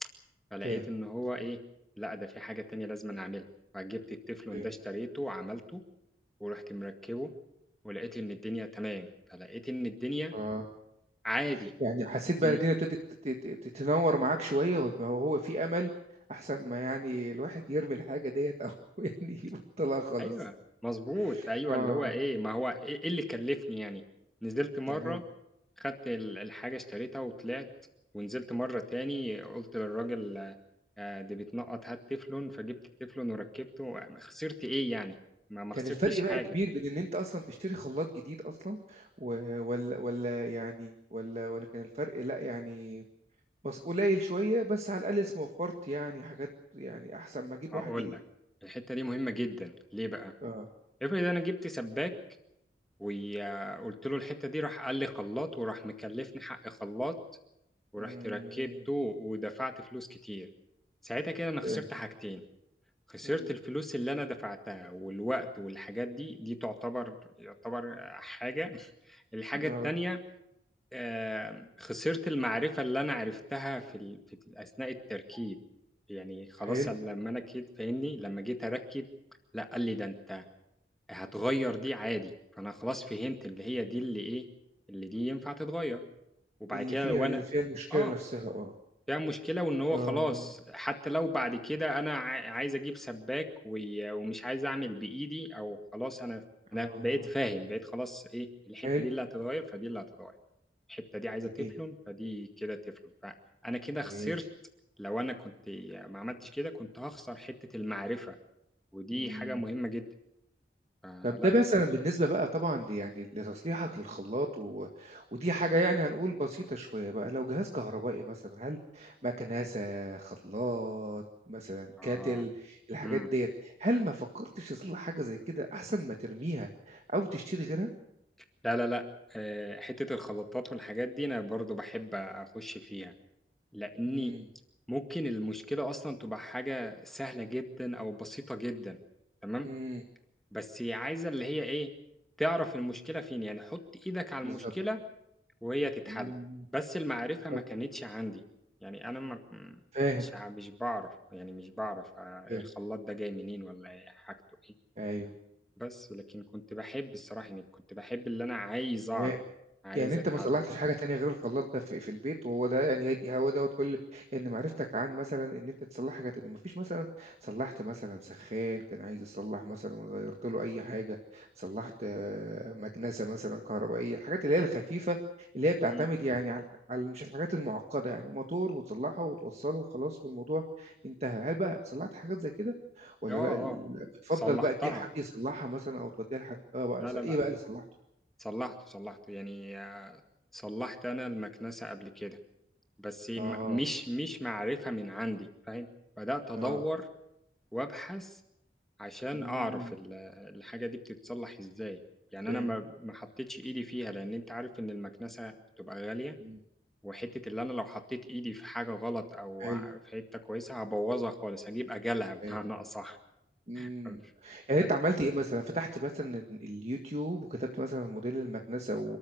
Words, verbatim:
فلقيت أوكي. إن هو إيه، لأ ده في حاجة تانية لازمًا أعملها، فجِبت التيفلون ده أوكي. اشتريته وعملته ورُحت مركّبه ولقيت إن الدنيا تمام، فلقيت إن الدنيا آه. عادي. يعني حسّيت بقى إن إمم. الدنيا ابتدت ت ت ت تنوّر معاك شوية ويبقى هو في أمل أحسن ما يعني الواحد يرمي الحاجة ديّة أو يعني يبطّلها خالص. أيوه، مضبوط، أيوه، اللي هو آه. إيه، ما هو إيه إيه اللي كلّفني يعني، نزلت مرّة تمام. خدت ال الحاجة اشتريتها وطلعت، ونزلت مرّة تاني قُلت للراجل آآ دي بتنقّط هات تيفلون، فجِبت التيفلون وركّبته، م خسرت إيه يعني؟ ما ما كان الفرق خسرتش بقى حاجة. كبير بين إن أنت أصلًا تشتري خلاط جديد أصلًا و والّا والّا يعني والّا والّا كان الفرق لأ يعني بس قليل شوية، بس على الأقل اسم وفّرت يعني حاجات يعني أحسن ما أجيب واحد هاقول جديد. لك، الحتّة دي مهمة جدًا، ليه بقى؟ آه. افرض أنا جِبت سباك وقُلت له الحتّة دي راح قال لي خلّاط وراح مكلّفني حق خلّاط ورُحت إمم. ركّبته ودفعت فلوس كتير، ساعتها كده أنا خسرت فهمتك. حاجتين، خسرت إمم. الفلوس اللي أنا دفعتها والوقت والحاجات دي، دي تعتبر يعتبر حاجة. الحاجة آه. التانية آمم، خسرت المعرفة اللي أنا عرفتها في ال في أثناء التركيب، يعني خلاص حلو. لمّا أنا جيت فاهمني، لمّا جيت أركّب لأ، قال لي ده أنت هتغيّر دي عادي، فأنا خلاص فهمت اللي هي دي اللي إيه، اللي دي ينفع تتغيّر، وبعد اللي كده فيها اللي وأنا فيها المشكلة آه. نفسها آه. فيها مشكلة وإن هو آه. خلاص حتى لو بعد كده أنا ع عايز أجيب سباك و ومش عايز أعمل بإيدي أو خلاص أنا أنا بقيت آه. فاهم، بقيت خلاص إيه، الحتّة حلو. دي اللي هتتغيّر، فدي اللي هتتغيّر، الحتّة دي عايزة جميل. تفلُن، فدي كده تفلُن، فأنا كده خسرت. ماشي. لو أنا كنت ما عملتش كده كنت هاخسر حتّة المعرفة، ودي حاجة إمم. مهمة جدًا، طب ده فلأ. مثلًا بالنسبة بقى طبعًا ل يعني لتصليحك للخلاط و ودي حاجة يعني هنقول بسيطة شوية بقى، لو جهاز كهربائي مثلًا، هل مكنسة، خلاط، مثلًا آه. كاتل، الحاجات إمم. ديّة، هل ما فكّرتش تصلّح حاجة زي كده أحسن ما ترميها أو تشتري غيرها؟ لا، لا، لأ، آآ حتّة الخلاطات والحاجات دي أنا برضه باحب أخُش فيها. لإني إمم. ممكن المشكلة أصلًا تبقى حاجة سهلة جدًا أو بسيطة جدًا، تمام، إمم. بس هي عايزة اللي هي إيه، تعرف المشكلة فين، يعني حُط إيدك على بالضبط. المشكلة وهي تتحل، إمم. بس المعرفة ما بالضبط. كانتش عندي، يعني أنا ما م فاهم. مش ع مش باعرف، يعني مش باعرف آآ فاهم. الخلاط ده جاي منين والّا إيه حاجته إيه، أيوه. بس لكن كنت باحب الصراحة يعني كنت باحب اللي أنا عايز تمام. أعرف، يعني عايز أنت ما أتعلم. صلّحتش حاجة تانية غير الخلاط ده في في البيت، وهو ده يعني هي هو دوّة كل إن معرفتك عن مثلًا إن أنت تصلّح حاجة تانية، ما فيش مثلًا صلّحت مثلًا سخّان كان عايز يتصلّح مثلًا وغيّرت له أي حاجة، صلّحت آه، مكنسة مثلًا كهربائية، الحاجات اللي هي الخفيفة اللي هي إمم. بتعتمد يعني على الح على مش الحاجات المُعقّدة يعني، موتور وتصلّحه وتوصّله وخلاص والموضوع انتهى، هل بقى صلّحت حاجات زي كده والّا لأ آه، آه، ال بتفضّل بقى تجيب صلّحتها. حد يصلّحها مثلًا أو تودّيها لحد؟ آه بقى لا، ص لا، إيه لأ. بقى اللي صلّحته؟ صلّحته، صلّحته، يعني آآ صلّحت أنا المكنسة قبل كده، بس م آه. مش مش معرفة من عندي فاهم، بدأت آه. أدوّر وأبحث عشان أعرف إمم. ال الحاجة دي بتتصلّح إزاي، يعني أنا فاهم. ما ما حطيتش إيدي فيها، لإن أنت عارف إن المكنسة بتبقى غالية، إمم. وحتّة اللي أنا لو حطيت إيدي في حاجة غلط أو حلو. ع في حتّة كويسة هابوّظها خالص، هاجيب أجلها فاهم. بمعنى أصح. إمم. ف يعني أنت عملت إيه مثلًا، فتحت مثلًا ال اليوتيوب وكتبت مثلًا موديل المكنسة و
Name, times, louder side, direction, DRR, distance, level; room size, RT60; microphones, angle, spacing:
voice 1, 0.5-1.6 2.0-3.5 3.7-5.8 6.4-7.3 7.8-10.4 11.2-11.7 12.4-12.6 20.2-20.5 20.8-24.0 24.4-25.2 25.8-27.7 28.1-30.5 31.0-35.2 35.5-36.5 47.7-48.2 48.6-50.3 51.0-52.2 53.0-57.2 57.9-60.5 61.0-62.4 63.1-70.2 70.9-74.2 74.5-75.6 76.1-79.1 79.5-80.4 81.1-84.5 84.9-86.0 86.6-87.4 87.9-88.2 89.1-96.4 96.7-100.3 100.9-102.8 103.2-103.3 103.6-104.4 105.0-108.4 108.9-110.1 111.0-111.5 122.0-122.4 123.0-123.3 128.6-129.1 129.3-133.1 133.7-134.3 134.9-139.0 139.4-139.7 140.5-141.9 142.4-145.0 145.6-146.3 146.7-148.4 148.8-149.8 150.3-154.4 154.6-154.7 155.8-159.3 159.8-160.5 175.9-176.0 183.3-183.8 184.4-185.0 187.0-187.4 188.4-190.2 190.5-192.4 193.0-195.9 196.2-197.1 197.7-198.4 199.0-202.0 202.3-206.4 207.0-213.2 213.8-214.2 214.8-214.9, equal, ahead, 5 dB, 1.9 m, -36 dB
voice 2, 10.3-10.6 11.8-12.9 13.2-15.9 16.3-20.3 21.4-22.1 25.0-25.2 35.7-43.0 43.6-46.5 46.7-48.1 50.4-50.6 58.0-58.8 61.6-61.8 63.2-63.4 69.5-69.9 76.6-76.9 86.7-88.7 89.9-90.4 96.7-97.1 98.8-99.1 101.6-101.7 104.1-104.3 109.1-109.6 111.2-127.9 134.1-134.4 139.6-140.0 144.4-144.7 146.1-146.6 147.5-147.6 149.9-150.3 152.5-152.6 155.0-155.3 159.1-159.4 159.9-187.8 193.4-193.8 196.6-196.8 199.3-199.9 202.5-202.7 206.4-206.6 209.6-209.9 212.4-212.6 213.7-219.2, right 1 dB, 35° right, 4 dB, 1.8 m, -33 dB
29.0 x 14.0 x 8.2 m, 0.83 s
head